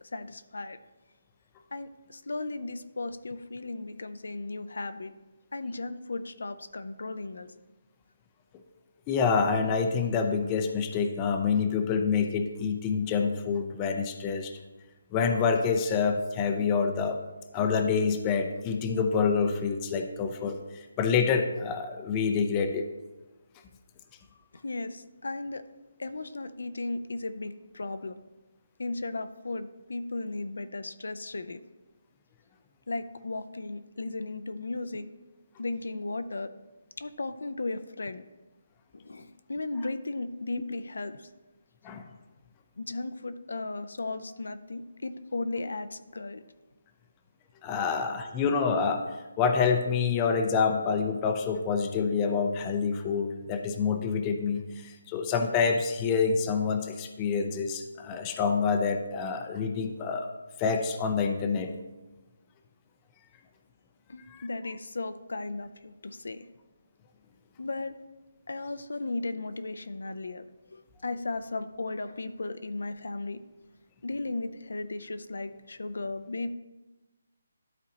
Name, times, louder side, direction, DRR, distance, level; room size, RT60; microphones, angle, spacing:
voice 1, 0.0-0.8 1.7-5.1 5.5-7.5 24.6-25.6 26.0-28.2 28.8-31.6 32.9-35.1 35.6-36.5 37.0-38.2 38.9-41.3 42.8-46.4 64.1-66.5 67.6-67.9 68.5-70.4 70.7-73.4 74.0-76.5, left 2 dB, 80° left, 10 dB, 0.5 m, -36 dB
voice 2, 9.1-14.5 15.1-17.2 17.5-20.6 21.0-22.8 41.8-42.0 47.6-49.0 49.4-60.3 60.6-61.7 64.3-64.4, left 5 dB, 15° left, 5 dB, 0.5 m, -27 dB
12.5 x 4.2 x 2.9 m, 1.1 s
hypercardioid pair, 165°, 0 cm